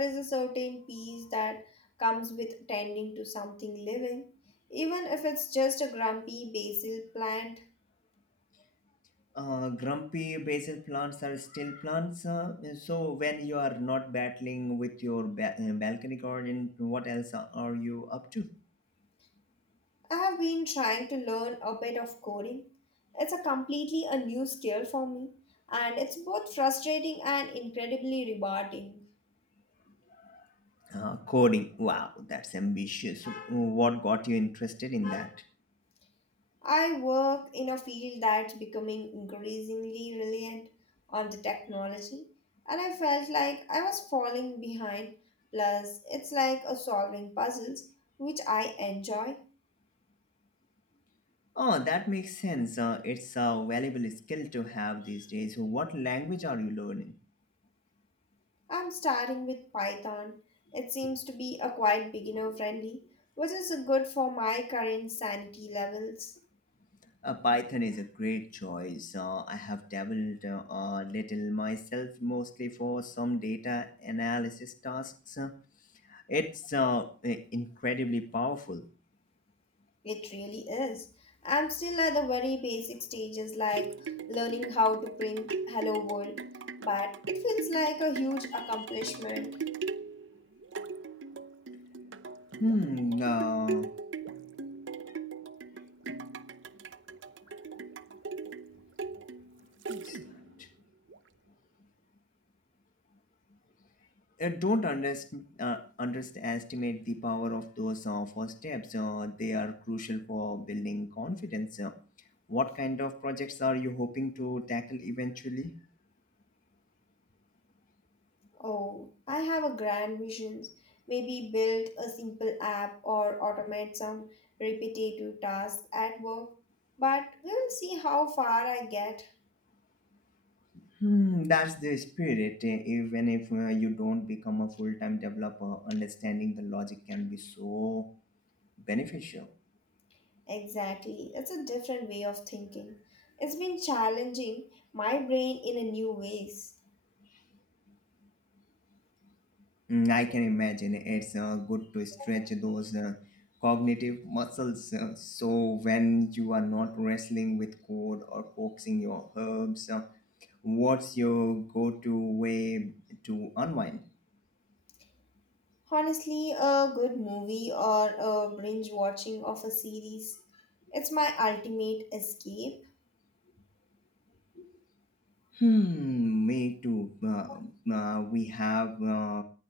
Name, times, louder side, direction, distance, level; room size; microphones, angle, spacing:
voice 1, 0.0-1.6 2.0-4.3 4.7-7.6 20.1-22.6 23.1-25.3 25.7-29.0 36.6-40.7 41.1-42.2 42.7-45.1 45.5-47.8 48.2-49.4 58.7-60.4 60.7-63.0 63.4-66.3 80.0-81.1 81.4-86.4 86.8-89.5 118.6-120.7 121.1-124.3 124.6-126.5 127.0-129.3 140.5-142.9 143.4-144.6 144.9-146.7 152.2-152.3 165.9-170.4 170.9-172.8 177.5-177.6, left 3 dB, 30° left, 1.8 m, -32 dB
voice 2, 9.3-18.5 30.1-30.4 30.9-35.4 51.5-57.1 67.2-75.5 76.1-78.8 88.6-89.0 92.6-93.9 99.9-100.7 104.4-111.9 112.5-115.7 131.0-138.1 138.9-139.5 149.9-153.2 153.6-160.0 160.6-162.9 163.2-164.0 174.5-174.7 175.5-179.4, left 2 dB, 45° left, 1.6 m, -31 dB
sound 1, 83.5-100.6 101.1-101.2, right 4 dB, 90° right, 0.8 m, -40 dB
18.5 x 14.5 x 3.5 m
head